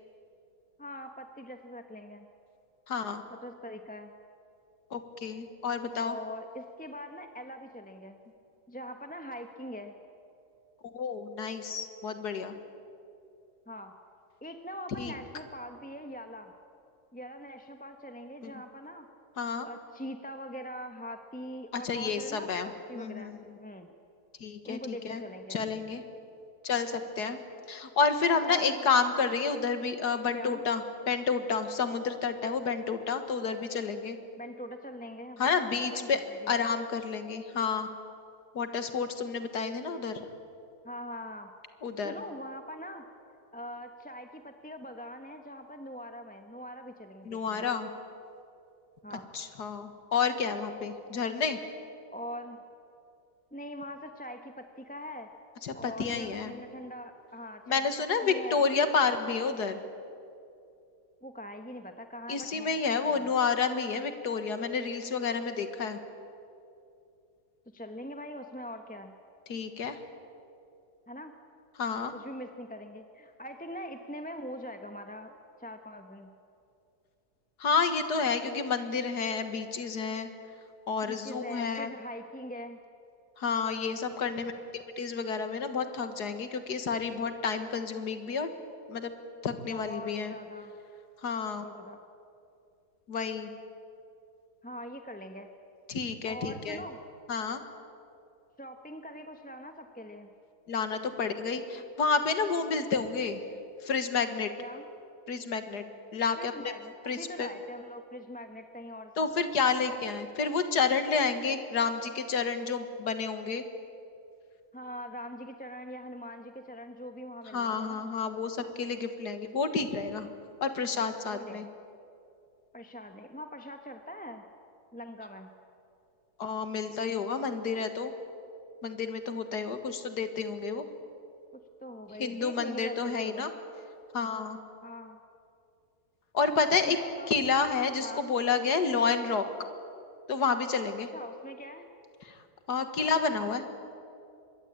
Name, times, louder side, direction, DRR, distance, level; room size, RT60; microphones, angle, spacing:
voice 1, 0.8-2.3 3.3-4.1 5.9-8.2 8.7-10.0 13.7-13.9 14.4-16.5 17.1-19.1 19.6-23.9 24.6-25.6 28.4-28.9 30.3-30.6 34.4-36.5 40.8-41.5 42.0-43.0 43.5-47.7 49.0-49.2 52.1-52.6 53.5-55.3 55.7-57.8 58.2-58.6 61.2-63.3 67.7-69.1 71.1-71.3 72.1-75.3 75.6-76.3 81.0-82.8 89.7-90.7 91.6-92.0 94.6-95.5 96.2-97.0 98.6-100.3 104.6-104.8 106.3-109.3 114.7-118.0 121.2-121.7 122.7-124.4 124.9-125.5 131.8-133.5 134.8-135.2 136.8-137.3 138.0-138.3 141.1-141.8, equal, 5° left, 6 dB, 0.9 m, -43 dB
voice 2, 2.9-3.2 4.9-6.2 10.8-12.6 15.0-15.1 18.4-18.5 19.4-19.7 21.7-22.7 23.0-23.4 24.4-25.2 25.5-26.0 26.6-27.4 27.7-34.2 35.4-36.2 36.5-37.9 38.5-40.3 41.8-42.2 47.3-47.9 49.3-51.6 55.6-56.5 57.7-59.8 62.3-66.0 69.5-70.0 71.8-72.1 77.6-80.3 80.9-81.9 83.4-88.5 88.9-89.1 89.4-90.4 91.2-91.6 93.1-93.5 95.9-96.8 97.3-97.6 100.7-103.4 103.8-104.5 105.3-105.8 106.1-106.7 107.1-107.5 109.2-113.6 117.5-120.3 120.6-121.7 126.4-128.1 128.8-130.9 132.2-133.5 134.1-134.6 136.3-137.0 137.3-139.4 140.3-141.1 142.2-142.4 142.7-143.6, left 5 dB, 85° left, 9 dB, 2.2 m, -30 dB
25.0 x 22.0 x 8.8 m, 2.6 s
omnidirectional pair, 1.7 m